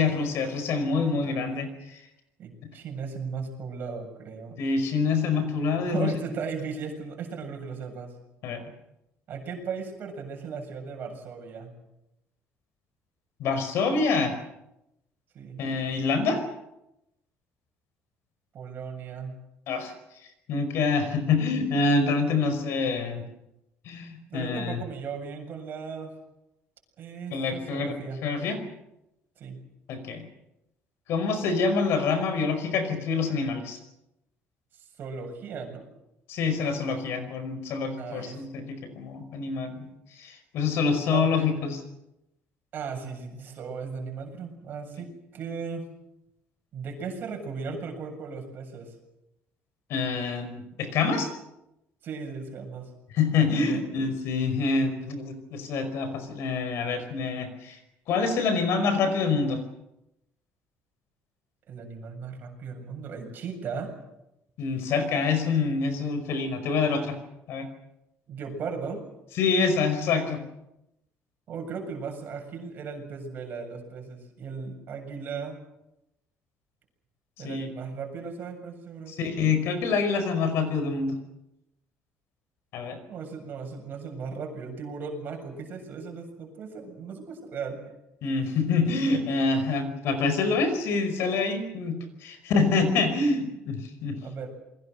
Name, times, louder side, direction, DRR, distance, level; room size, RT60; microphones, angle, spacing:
voice 1, 0.0-2.0 4.6-6.1 8.4-8.6 13.4-14.3 15.6-16.4 19.7-19.9 20.5-23.2 23.9-24.8 27.3-28.6 29.9-30.3 31.1-33.8 36.3-39.8 40.1-41.7 49.9-51.3 53.1-57.8 58.1-59.6 64.6-67.2 67.5-67.7 69.4-70.4 77.4-77.7 79.2-81.2 82.7-83.0 88.2-94.2, left 4 dB, 60° left, 10 dB, 5.1 m, -26 dB
voice 2, 2.4-4.6 5.9-8.1 9.3-11.7 15.3-15.6 18.5-19.4 24.3-26.1 27.0-28.2 29.4-29.6 35.0-35.8 37.9-38.5 41.1-41.5 42.7-45.9 46.7-48.9 52.0-52.9 53.5-53.8 61.7-63.9 68.3-69.0 71.5-75.6 77.4-79.1 83.1-87.8 94.2-94.5, right 5 dB, 40° right, 3 dB, 7.5 m, -36 dB
28.5 x 22.0 x 6.6 m, 0.89 s
cardioid pair, 170°, 5 cm